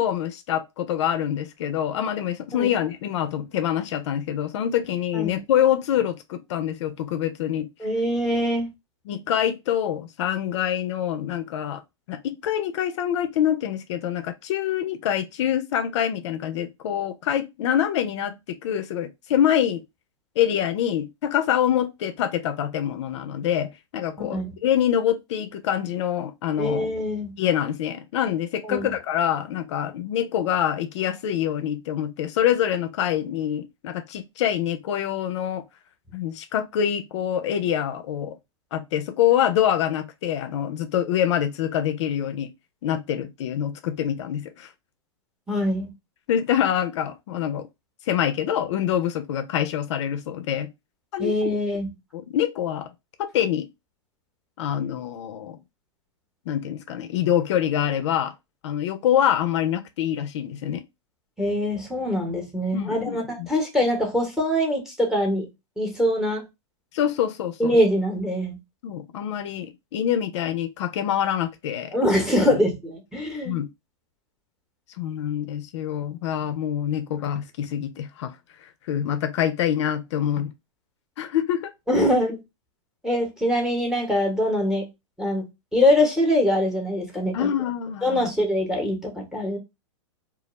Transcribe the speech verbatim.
フォームしたことがあるんですけど、あ、ま、でも、そそのはい。家はね、今はと手放しちゃったんですけど、その時にはい。猫用通路作ったんですよ、特別に。ええ。にかいとさんがいのなんか、ないっかい、にかい、さんがいってなってんですけど、なんか中にかい、中さんかいみたいな感じで、こう、かい斜めになってく、すごい狭いエリアに高さを持って建てた建物なので、なんかこう、はい。上に登っていく感じの、あえの、え。家なんすね。なんで、せっかくはい。だから、なんか猫が行きやすいようにって思って、それぞれの階に、なんかちっちゃい猫用の、あの、四角いこうエリアをあって、そこはドアがなくて、あの、ずっと上まで通過できるようになってるっていうのを作ってみたんですよ。はい。そしたらなんか、ま、なんか、狭いけど、運動不足が解消されるそうで、あ、え猫え。こう、猫は縦に、あの、なんて言うんですかね、移動距離があれば、あの、横はあんまりなくていいらしいんですよね。へえ、そうなんですね。うんうんあ、でも、たうん。確かになんか細い道とかにいそうなそうそうそうそう。イメージなんで。そう、あんまり犬みたいに駆け回らなくて。うん、そうですね。うん。そうなんですよ。わあ、もう猫が好きすぎて、はふ、また飼いたいなって思う。え、ちなみになんかどのねなん色々種類があるじゃないですか、あ猫って。どのあ。種類がいいとかってある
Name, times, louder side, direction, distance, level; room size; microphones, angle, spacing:
voice 1, 0.0-7.7 9.1-11.8 12.1-19.8 20.4-26.9 27.4-35.6 36.1-38.4 38.7-42.5 42.8-44.7 46.3-47.7 48.1-50.7 51.1-51.4 52.1-52.9 53.2-53.7 54.6-55.6 56.5-58.3 58.6-60.8 62.7-63.5 66.9-67.8 68.8-72.0 73.5-73.7 75.0-78.4 78.6-80.5 81.2-81.7 87.3-88.3, left 10 dB, 65° left, 0.4 m, -25 dB
voice 2, 7.8-8.7 24.2-24.5 26.6-27.3 28.6-28.9 45.5-45.9 51.2-51.9 61.4-65.5 65.8-66.4 67.6-68.6 71.9-73.6 81.9-82.4 83.0-84.8 85.2-85.4 85.7-87.5 88.0-89.6, left 1 dB, 5° right, 0.8 m, -23 dB
2.3 x 2.0 x 3.0 m
hypercardioid pair, 130°, 16 cm